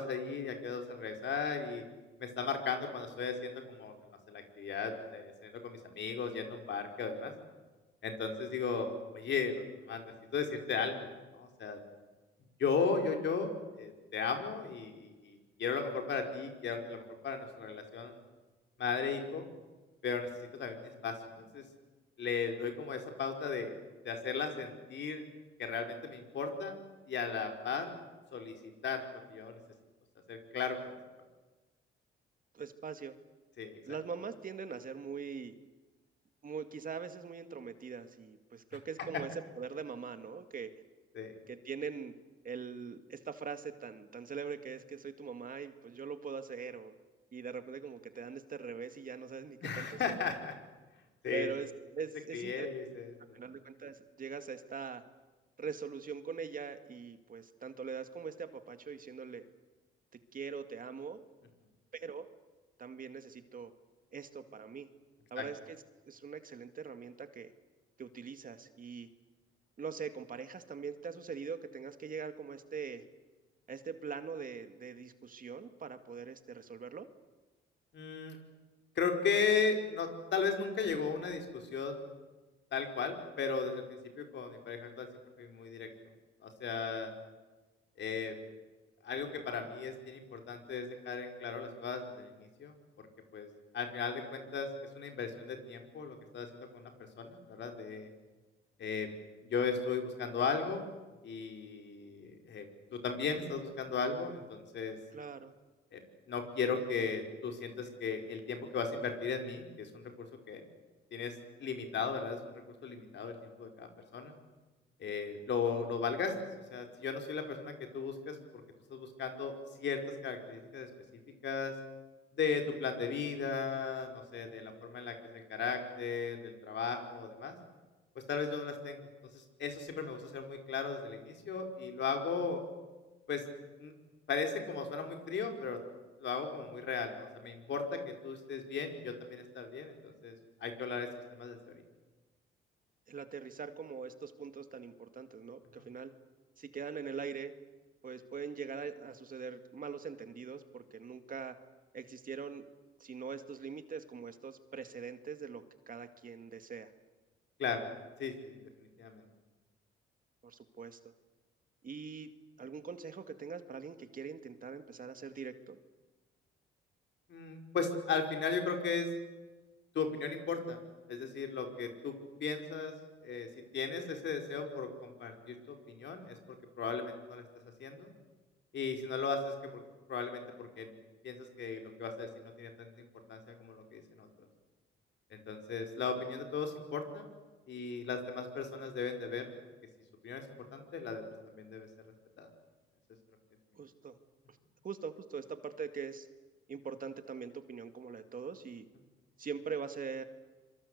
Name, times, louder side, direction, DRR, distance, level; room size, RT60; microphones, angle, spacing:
voice 1, 0.0-1.8 2.2-4.0 4.3-7.3 8.0-8.9 9.1-11.8 12.6-13.5 13.8-18.2 18.8-19.4 20.0-21.6 22.2-23.7 24.0-25.2 25.6-26.7 27.1-27.9 28.3-28.5 28.8-29.6 30.3-30.8 33.6-33.8 39.0-39.1 41.1-41.3 49.6-50.5 51.2-51.5 52.3-53.4 65.4-65.5 77.9-78.4 78.9-82.0 82.7-83.8 84.2-85.1 85.4-85.9 86.4-87.1 88.0-88.4 89.0-93.1 93.3-93.5 93.7-94.7 94.9-96.9 97.2-98.1 98.8-99.1 99.5-100.8 101.2-102.7 102.9-105.0 105.9-106.0 106.3-110.6 111.1-111.3 111.6-112.5 112.8-114.3 115.0-116.3 116.7-118.6 118.9-120.9 121.4-121.7 122.4-127.6 128.1-129.1 129.3-132.6 133.3-133.4 133.8-133.9 134.3-135.8 136.2-140.3 140.6-141.6 157.6-157.8 158.2-158.6 159.0-159.2 167.3-169.1 169.9-170.8 171.1-172.1 172.4-172.9 173.2-173.5 173.7-176.3 176.8-177.4 177.8-178.1 178.7-179.5 180.1-180.9 181.2-184.3 185.3-187.3 187.7-189.5 190.2-190.4 190.7-191.9 192.4-192.5, left 5 dB, 65° left, 5 dB, 5.0 m, -36 dB
voice 2, 32.5-33.1 33.8-35.5 36.4-40.7 41.5-42.1 42.4-47.0 47.3-50.0 51.3-52.7 53.3-55.0 55.6-59.4 60.3-61.2 61.9-62.3 62.8-63.7 64.1-64.9 65.3-65.8 66.0-67.5 68.0-69.1 69.8-73.0 73.7-77.1 105.1-105.5 143.1-146.1 146.6-147.5 148.0-151.6 151.9-152.6 153.0-156.9 160.4-161.0 161.8-162.3 162.6-165.8 193.7-194.2 194.5-194.6 194.8-196.3 196.7-198.9 199.4-200.2, right 6 dB, 45° right, 9 dB, 2.2 m, -42 dB
26.5 x 24.0 x 8.3 m, 1.2 s
cardioid pair, 90°, 20 cm